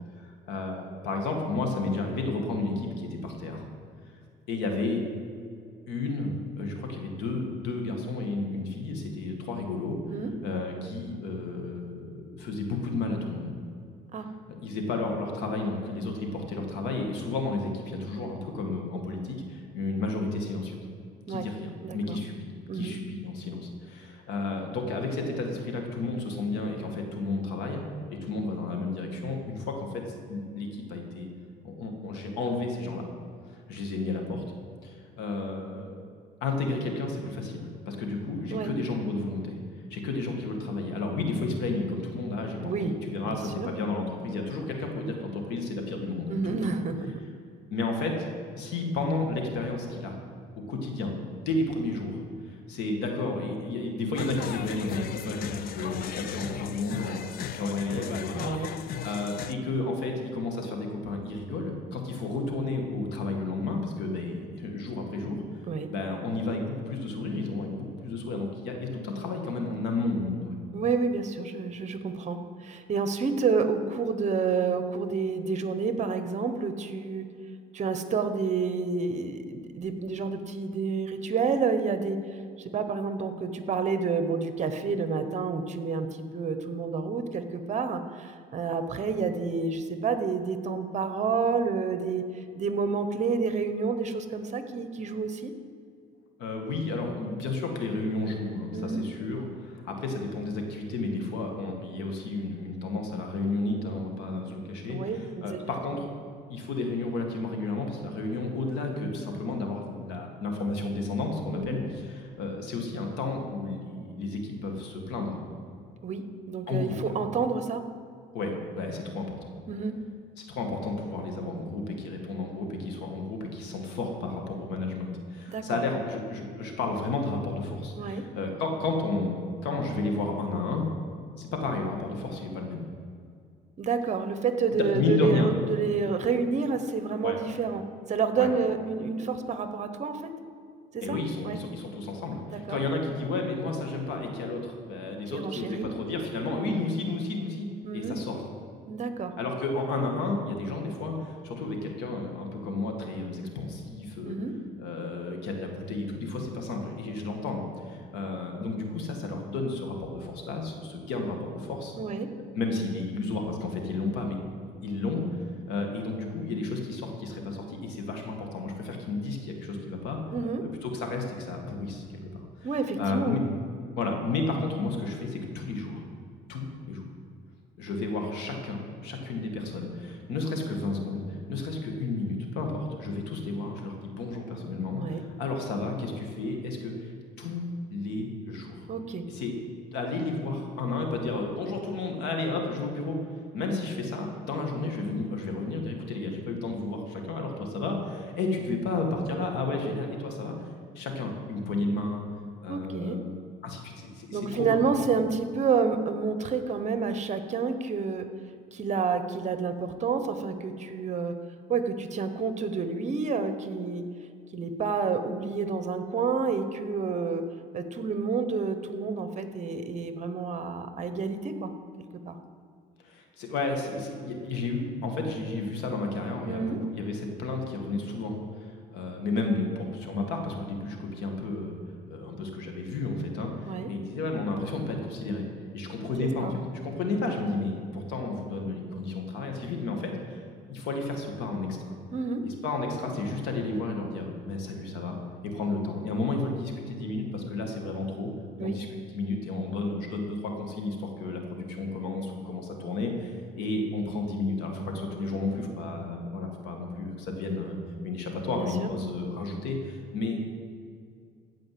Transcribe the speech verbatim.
Heu, par exemple, moi, ça m'est déjà arrivé de reprendre une équipe qui était par terre et il y avait une, heu, je crois qu'il y avait deux deux garçons et une une fille et c'était trois rigolos, Mmh mh. heu, qui, heu, faisaient beaucoup de mal à tout le monde. Ah. Ils faisaient pas leur leur travail, donc les autres, ils portaient leur travail et souvent dans les équipes, il y a toujours un peu comme, heu, en politique, une majorité silencieuse, qui Ouais, dit rien, mais qui d'accord. subit Mmh qui mh. subit en silence. Heu, donc avec cet état d'esprit-là, que tout le monde se sente bien et qu'en fait tout le monde travaille et tout le monde va dans la même direction, une fois qu'en fait l'équipe a été on on j'ai enlevé ces gens-là, je les ai mis à la porte. Heu, intégrer quelqu'un, c'est plus facile parce que du coup, j'ai que Ouais. des gens de bonne volonté. J'ai que des gens qui veulent travailler. Alors oui, des fois, ils se plaignent comme tout le monde: «Ah, j'ai pas envie, Oui, tu verras, bien ça se fait pas sûr. bien dans l'entreprise». Il y a toujours quelqu'un pour dire que l'entreprise, c'est la pire du monde, Mmh tout le temps. mh. Mais en fait, si pendant l'expérience qu'il a, au quotidien, dès les premiers jours, c'est d'accord, il il y a des fois, il y en a qui heu et qu'en fait, il commence à se faire des copains, il rigole. Quand il faut retourner au travail le lendemain, parce que, beh, jour après jour, Oui. ben, on y va avec beaucoup plus de sourire, ils y vont avec beaucoup plus de sourire. Donc il y a il y a tout un travail quand même en amont, mine de rien. Ouais, oui, bien sûr, je je je comprends et ensuite, heu, au cours de au cours des des journées, par exemple, tu tu instaures des des des genres de petits des rituels? Il y a des je sais pas, par exemple, donc tu parlais de bon, du café le matin où tu mets un petit peu tout le monde en route quelque part. Heu, après il y a des je sais pas, des des temps de parole, heu, des des moments clés, des réunions, des choses comme ça qui qui jouent aussi? Heu, oui, alors bien sûr que les réunions jouent, hein, ça Mmh c'est mh. sûr. Après ça dépend des activités, mais des fois, bon, il y a aussi une une tendance à la réunionnite, hein, on va pas se le cacher. Oui, Heu, par exagéré. contre, il faut des réunions relativement régulièrement parce que la réunion, au-delà que simplement d'avoir la l'information descendante, ce qu'on appelle, heu, c'est aussi un temps où les les équipes peuvent se plaindre. Oui, donc En heu, il faut groupe. entendre ça? Ouais, bah, c'est trop important. Mmh mh. C'est trop important de pouvoir les avoir en groupe et qu'ils répondent en groupe et qu'ils soient en groupe et qu'ils se sentent forts par rapport au management. Ça a D'accord. l'air je je je parle vraiment de rapport de force. Ouais. Heu, quand quand on quand je vais les voir un à un, c'est pas pareil, le rapport de force, il est pas le même. D'accord, le fait De de de mine de les rien re de les réunir, c'est vraiment Ouais. différent. Ça leur donne, Ouais. heu, une une force par rapport à toi, en fait? C'est Et ça? oui, ils sont ils Ouais. sont ils sont tous ensemble. Quand il y en D'accord. a un qui dit: «Ouais, mais moi ça j'aime pas» et qu'il y a l'autre, bah, les Qui autres qui osaient pas renchérit? trop dire finalement: «Oui, nous aussi, nous aussi, nous aussi» et Mmh ça sort. mh. D'accord. Alors qu'en un à un, il y a des gens des fois, surtout avec quelqu'un, heu, un peu comme moi, très, heu, expansif, Mmh heu mh. heu, qui a de la bouteille et tout, des fois c'est pas simple et je l'entends. Heu, donc du coup ça, ça leur donne ce rapport de force-là, ce ce gain de rapport de force, Ouais. même s'il est illusoire parce qu'en fait ils l'ont pas, mais ils l'ont, heu et donc du coup, il y a des choses qui sortent qui seraient pas sorties et c'est vachement important. Moi je préfère qu'ils me disent qu'il y a quelque chose qui va pas, Mmh heu, mh. plutôt que ça reste et que ça pourrisse quelque part. Ouais, Heu, effectivement, mais oui. voilà, mais par contre, moi ce que je fais, c'est que tous les jours, tous les jours, je vais voir chacun, chacune des personnes, ne serait-ce que vingt secondes, ne serait-ce que une minute, peu importe, je vais tous les voir, je leur dis bonjour personnellement: Ouais. «Alors ça va? Qu'est-ce que tu fais? Est-ce que» tous les jours. OK. C'est aller les voir un à un et pas dire: «Bonjour tout le monde, allez hop, je vais au bureau». Même si je fais ça, dans la journée, je vais venir je vais revenir dire: «Écoutez les gars, j'ai pas eu le temps de vous voir chacun, alors toi ça va? Eh, tu devais pas, heu, partir là? Ah ouais, génial et toi ça va?» chacun, une poignée de main, heu, OK. ainsi de suite. C'est c'est c'est Donc trop finalement, c'est important. un petit peu, heu, montrer quand même à chacun que qu'il a qu'il a de l'importance, enfin que tu, heu, ouais, que tu tiens compte de lui, heu, qu'il qu'il est pas, heu, oublié dans un coin et que, heu, bah, tout le monde, heu, tout le monde en fait est est vraiment à à égalité quoi, quelque part. C'est ouais, c'est c'est il y a j'ai eu en fait, j'ai j'ai vu ça dans ma carrière, il y a Mmh beaucoup il y mh. avait cette plainte qui revenait souvent, heu, mais même pour sur ma part, parce qu'au début je copiais un peu, heu heu, un peu ce que j'avais vu en fait, hein, et ils Ouais. disaient: «Ouais, mais on a l'impression de pas être considéré» et je comprenais C'est pas en ça. fait. Je comprenais pas, je me dis: «Mais pourtant on vous donne les conditions de travail ainsi de suite», mais en fait, il faut aller faire ce pas en extra Mmh et ce pas mh. en extra, c'est juste aller les voir et leur dire: «Beh, salut, ça va?» et prendre le temps et à un moment, ils veulent discuter dix minutes parce que là, c'est vraiment trop et on Oui. discute dix minutes et on donne je donne deux trois consignes histoire que la production commence ou commence à tourner et on prend dix minutes. Alors il faut pas que ce soit tous les jours non plus, il faut pas voilà, il faut pas non plus que ça devienne, heu, une Bien échappatoire, une sûr. pause, heu, rajoutée, mais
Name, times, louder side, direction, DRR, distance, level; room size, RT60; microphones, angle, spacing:
voice 1, 0.2-3.6 4.5-5.0 5.9-10.0 10.4-13.5 14.6-20.8 21.3-27.8 28.1-31.3 31.6-33.1 33.7-34.4 34.8-36.0 36.4-39.6 39.9-46.6 47.7-48.2 48.6-50.2 50.6-52.2 52.5-65.4 65.9-70.6 96.4-105.1 105.4-106.1 106.5-115.4 116.7-117.0 118.3-119.4 120.4-130.9 131.4-132.9 134.7-135.5 137.2-137.4 138.4-138.5 141.0-147.7 147.9-148.5 149.4-154.4 154.8-162.0 162.5-164.4 164.8-170.2 170.8-172.0 172.3-172.7 173.0-173.4 174.0-176.0 176.5-177.0 177.8-187.1 187.4-187.7 187.9-188.9 189.3-189.5 189.9-193.2 193.5-200.5 201.0-202.2 202.6-204.8 223.0-231.8 232.1-235.4 235.7-240.4 240.7-241.9 242.4-248.3 248.6-248.9 249.1-257.8 258.0-260.4, left 3 dB, 90° left, 3 dB, 2.1 m, -32 dB
voice 2, 21.8-22.2 22.7-23.0 38.5-38.7 42.6-43.0 43.2-43.7 46.3-47.2 58.3-58.7 65.7-65.9 70.7-77.3 77.7-95.5 98.7-99.0 104.9-105.6 111.5-111.8 116.0-117.8 119.7-119.9 125.5-125.8 128.0-128.2 133.8-137.8 138.1-140.3 140.9-141.2 141.4-141.6 142.5-142.8 145.3-145.9 147.8-148.2 148.9-149.3 154.2-154.6 162.0-162.3 170.3-170.6 172.6-173.4 185.0-185.2 188.9-189.3 202.7-203.2 204.3-208.3 208.7-211.3 211.7-214.0 214.5-217.4 217.7-221.7 222.3-222.4 226.5-226.8 233.6-233.9 236.2-236.6 242.1-242.4 248.6-248.8 258.5-258.9, right 5 dB, 45° right, 9 dB, 1.1 m, -29 dB
bar with music, 54.1-59.5, left 10 dB, 60° left, 0.5 m, -36 dB
15.0 x 5.2 x 7.7 m, 2.2 s
cardioid pair, 110°, 17 cm